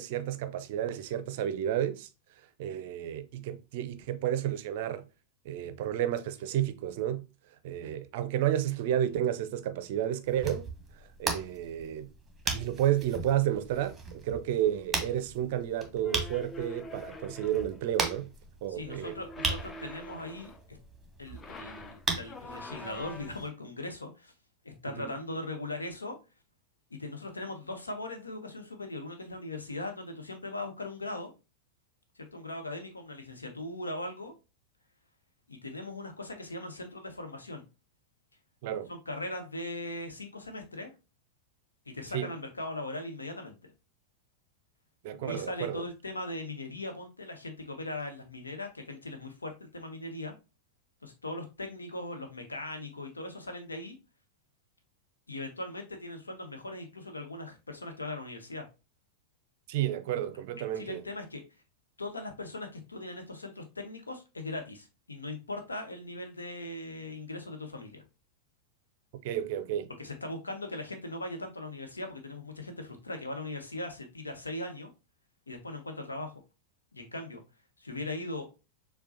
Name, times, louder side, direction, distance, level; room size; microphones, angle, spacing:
voice 1, 0.0-2.1 2.6-5.1 5.4-7.2 7.6-10.7 11.2-12.1 12.5-18.3 18.6-19.2 24.9-25.1 38.6-38.9 42.1-42.3 45.0-45.8 59.7-61.0 69.2-69.9, right 11 dB, 50° right, 0.5 m, -31 dB
sound 1, 10.2-23.5, right 3 dB, 15° right, 1.0 m, -38 dB
sound 2, 16.0-17.9 18.9-20.7 21.3-23.5, left 1 dB, 15° left, 0.5 m, -45 dB
voice 2, 18.7-20.8 21.2-24.3 24.6-26.2 26.9-31.3 32.2-34.3 35.5-37.6 38.9-40.9 41.9-43.7 45.2-50.3 51.0-53.9 55.3-58.6 60.8-61.4 62.0-68.0 70.0-74.9 75.5-76.4 76.9-77.4 77.8-78.5, left 2 dB, 80° left, 0.9 m, -39 dB
6.8 x 2.3 x 2.7 m
figure-of-eight pair, 90°, 0 cm